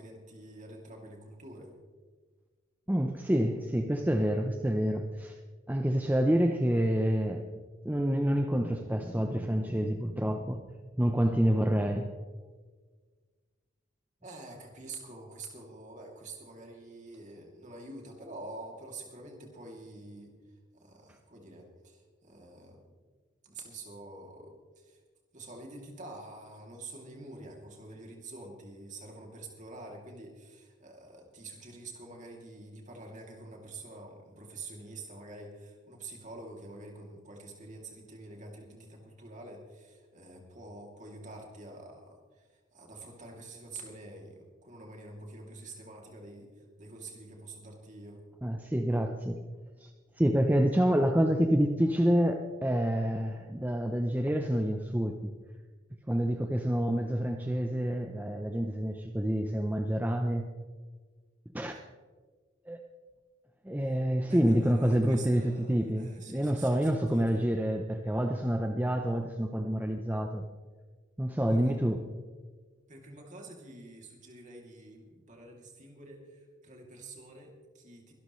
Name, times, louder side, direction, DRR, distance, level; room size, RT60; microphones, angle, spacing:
voice 1, 0.0-1.7 14.2-20.3 20.7-23.0 23.4-25.0 25.3-48.2 63.8-67.4 71.5-71.8 72.9-78.1, right 2 dB, 40° right, 0 dB, 2.7 m, -47 dB
voice 2, 2.9-5.4 5.7-7.4 7.8-10.6 11.0-12.1 48.4-49.4 49.8-49.9 50.2-55.3 56.1-60.5 61.5-61.7 62.7-62.8 63.6-70.4 71.2-72.1, equal, 10° right, 4 dB, 0.6 m, -28 dB
23.5 x 12.0 x 3.2 m, 1.4 s
head